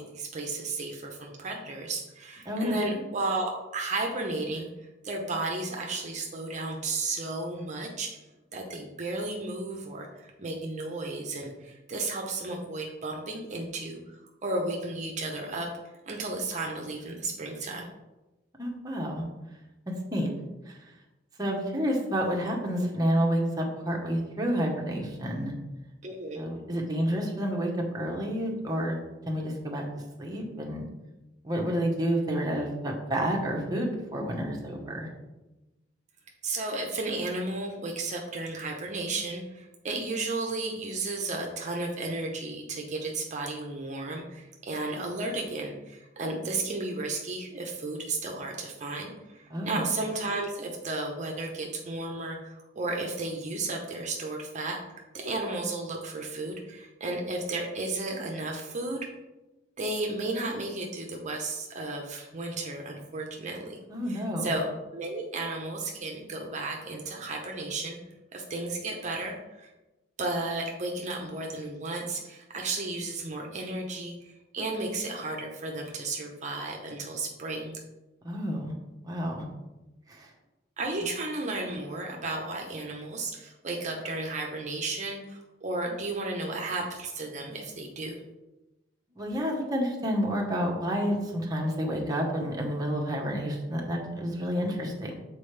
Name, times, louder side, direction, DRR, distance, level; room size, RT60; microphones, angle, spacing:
voice 1, 0.0-8.1 8.5-14.0 14.4-15.7 16.1-17.9 26.0-26.5 36.4-54.8 55.1-59.1 59.8-63.8 64.1-64.6 64.9-68.0 68.3-69.7 70.2-77.8 80.8-88.2, right 2 dB, 40° right, 1 dB, 0.8 m, -33 dB
voice 2, 2.5-2.8 18.6-19.2 19.9-20.3 20.7-20.8 21.4-25.5 26.3-29.8 30.2-30.9 31.4-35.1 49.5-49.9 63.9-64.5 78.2-78.7 79.0-79.4 80.1-80.3 89.2-95.1, equal, 20° right, -1 dB, 1.1 m, -29 dB
7.4 x 4.4 x 3.3 m, 1.0 s
head